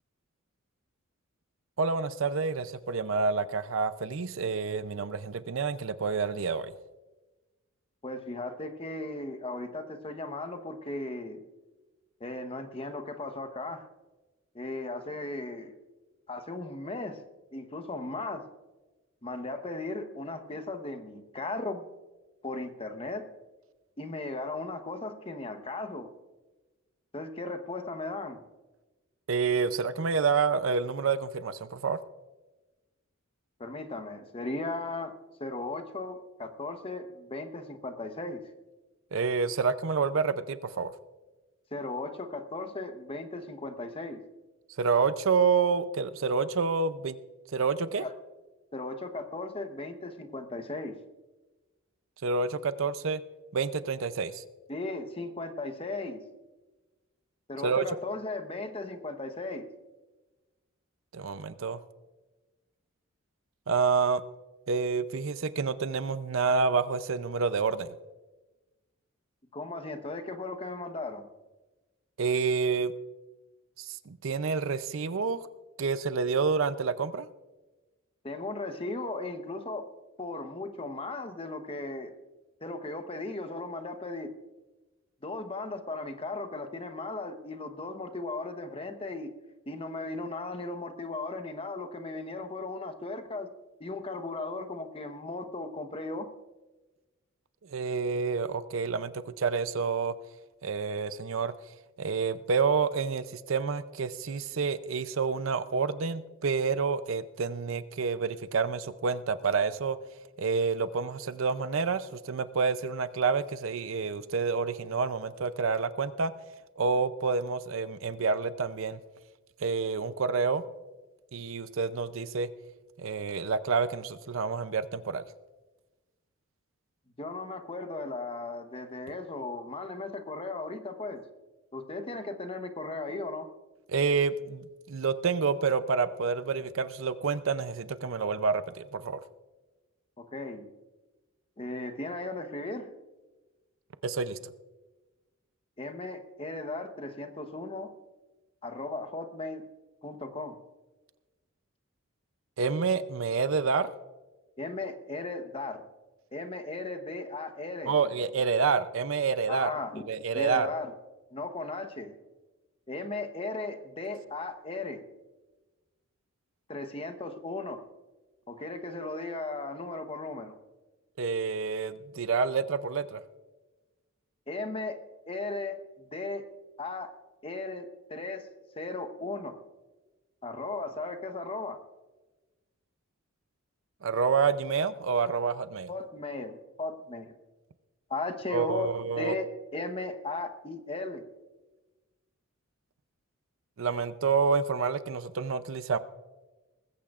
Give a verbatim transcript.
Hola, buenas tardes. Gracias por llamar a la Caja Feliz. Eh, mi nombre es Henry Pineda. ¿En qué le puedo ayudar el día de hoy? Pues fíjate que ahorita te estoy llamando porque eh, no entiendo qué pasó acá. Eh, hace, hace un mes, incluso más, mandé a pedir unas piezas de mi carro por internet y me llegaron unas cosas que ni al caso. Entonces, ¿qué respuesta me dan? Eh, ¿será que me da el número de confirmación, por favor? Permítame, sería cero ocho catorce veinte cincuenta y seis. Eh, ¿será que me lo vuelve a repetir, por favor? Cero ocho catorce veinte cincuenta y seis. Cero ocho, ¿qué? Cero ocho, ve- cero ocho qué? Cero ocho catorce veinte cincuenta y seis. Cero ocho catorce veinte treinta y seis. Sí, cincuenta y seis. Cero Cero ocho ocho. catorce veinte cincuenta y seis. De momento. Ah, eh, fíjese que no tenemos nada bajo ese número de orden. ¿Cómo así? Entonces, ¿qué fue lo que me mandaron? Eh, s- ¿Tiene el recibo que se le dio durante la compra? Tengo un recibo e incluso por mucho más de lo que, de lo que yo pedí. Yo solo mandé a pedir dos bandas para mi carro que las tienen malas y los dos amortiguadores de enfrente y, y no me vino nada, ni los amortiguadores ni nada. Lo que me vinieron fueron unas tuercas y un carburador como que moto compré yo. Eh, ok, lamento escuchar eso, eh, señor. Eh, veo en el sistema que sí se hizo una orden, pero eh, tiene que verificarme su cuenta. Para eso eh, lo podemos hacer de dos maneras. Usted me puede decir una clave que se, eh, usted originó al momento de crear la cuenta, o podemos em, enviarle también eh, un correo y usted nos dice eh, la clave que nosotros le vamos a enviar temporal. Yo no me acuerdo de, la, de, de eso. Mándeme ese correo ahorita, pues. Usted tiene que tener mi correo ahí, ¿o no? Eh, lo tengo, pero para poder verificar si lo cuenta necesito que me lo vuelva a repetir, por favor. Ok. Eh, ¿tiene ahí donde escribir? Estoy listo. mrdar trescientos uno arroba hotmail punto com. M me he de dar mrdar. o M R D A R. heredar, M heredar, Ajá. Here- heredar. Heredar. No con H. M R D A R. Trescientos uno. ¿O quiere que se lo diga número por número? Eh, dirá letra por letra. M R D A R trescientos uno. Arroba, ¿sabe qué es arroba? Arroba Gmail o arroba Hotmail. Hotmail, Hotmail. Oh, H-O-T-M-A-I-L. lamento informarle que nosotros no utilizamos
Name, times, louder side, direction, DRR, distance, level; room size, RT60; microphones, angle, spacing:
voice 1, 1.8-6.7 29.3-32.0 39.1-40.9 44.8-47.2 47.5-48.0 52.2-53.2 53.5-54.4 57.6-57.8 61.1-61.8 63.7-64.2 64.7-67.9 72.2-72.9 73.8-75.4 75.8-77.3 97.7-100.1 100.6-101.5 102.0-110.0 110.4-116.3 116.8-119.0 119.6-120.6 121.3-122.5 123.0-125.2 133.9-139.2 144.0-144.4 152.6-153.9 157.9-159.7 160.1-160.7 171.2-173.2 184.0-185.9 188.5-189.3 193.8-196.0, right 5 dB, 70° right, 13 dB, 0.6 m, -28 dB
voice 2, 8.0-11.4 12.2-13.9 14.5-15.8 16.3-17.2 17.5-18.4 19.2-21.9 22.4-23.2 24.0-26.1 27.1-28.4 33.6-35.1 35.4-38.4 41.7-44.2 48.0-48.1 48.7-51.0 54.7-56.2 57.5-59.7 69.5-71.3 78.2-79.9 80.2-82.1 82.6-84.3 85.2-89.3 89.7-93.5 93.8-96.3 127.2-131.2 131.7-133.5 140.2-140.7 141.6-142.9 145.8-147.9 148.6-149.6 150.0-150.6 154.6-155.8 156.3-158.3 159.5-160.0 160.3-160.9 161.3-162.1 162.9-165.0 166.7-167.8 168.5-170.5 174.5-175.0 175.3-176.4 176.8-177.1 177.4-177.8 178.1-178.5 178.8-179.6 180.4-181.8 185.9-187.4 188.1-188.9 189.2-191.2, left 2 dB, 25° left, 7 dB, 1.0 m, -36 dB
20.0 x 15.0 x 2.5 m, 1.2 s
head